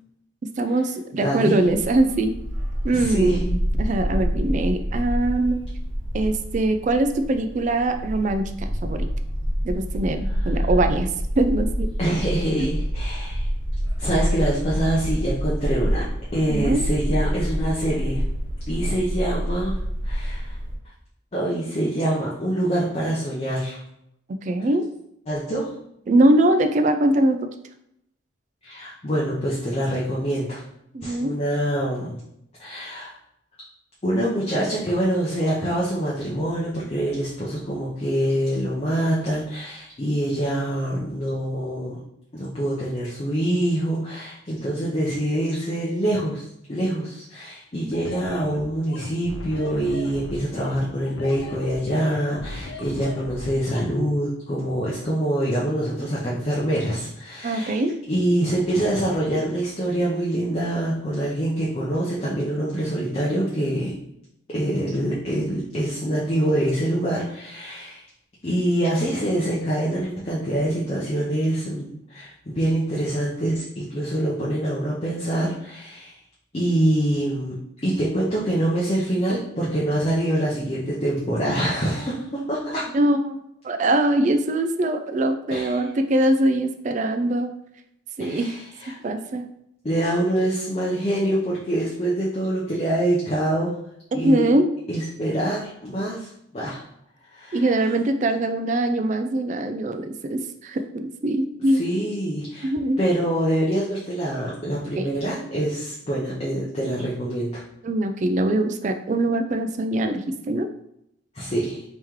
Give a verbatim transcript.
Estamos de acuerdo en Dale. esa, sí. Mm, Sí. ajá, a ver, dime. am, este, ¿cuál es tu película romántica favorita? Debes tener una o varias. No sé. Sabes que la vez pasada sí ya encontré una. Eh, Ujú. se llama, es una serie y se llama, y se llama Un lugar para soñar. Ok. ¿Tanto? No, no, ¿de qué va? Cuéntame un poquito. Bueno, pues te la recomiendo. Ujú. Una, una muchacha que, bueno, se acaba su matrimonio porque el esposo como que lo matan y ella no, no pudo tener su hijo, entonces decide irse lejos, lejos. Y llega a un municipio y empieza a trabajar con el médico de allá, ella conoce de salud, como, es como, digamos, nosotros acá enfermeras. Ah, ok. Y se empieza a desarrollar una historia muy linda con alguien que conoce, también un hombre solitario que él- él es nativo de ese lugar. Y así se desencadenan una cantidad de situaciones bien interesantes, incluso lo ponen a uno a pensar. Y, y te cuento que no me sé el final porque no ha salido la siguiente temporada. No, ay, eso es lo, lo peor, te quedas ahí esperando. Sí, sí pasa. Le da a uno es mal genio porque después de todo lo que le ha dedicado y Ujú. esperar más, bah. Y generalmente tarda un año, más de un año a veces. Sí. Sí, Ujú. pero deberías verte la, la Ok, primera, es buena, eh, te la recomiendo. mm, ok, la voy a buscar. Un lugar para soñar, dijiste, ¿no? Sí.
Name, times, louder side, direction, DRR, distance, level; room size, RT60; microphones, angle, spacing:
voice 1, 0.6-2.3 2.8-5.5 6.1-9.1 9.6-11.1 11.4-11.9 12.5-12.7 16.5-16.8 24.4-24.8 26.1-27.4 30.9-31.3 47.8-47.9 57.4-57.9 82.9-83.4 83.6-87.5 88.2-88.6 89.0-89.5 94.1-94.7 97.5-101.8 102.6-103.0 105.0-105.1 107.8-110.7, right 1 dB, 40° right, 7 dB, 0.3 m, -22 dB
voice 2, 1.2-1.6 2.9-3.4 12.0-13.5 14.0-16.0 16.3-18.2 18.7-19.8 20.0-20.5 21.3-23.8 25.3-25.7 28.6-30.6 31.0-32.2 32.6-33.2 34.0-42.0 42.3-57.8 58.1-63.9 64.5-68.0 68.4-76.2 76.5-82.8 85.5-85.8 88.2-89.0 89.8-93.7 94.1-94.5 94.9-96.8 97.3-97.8 101.7-102.7 103.0-107.6 111.3-111.8, right 1 dB, 30° left, -6 dB, 0.6 m, -25 dB
Bark, 1.6-20.7, equal, 65° right, 1.1 m, -27 dB
sound 1, 47.9-53.9, left 2 dB, 90° left, 0.5 m, -37 dB
3.1 x 3.0 x 3.5 m, 0.78 s
head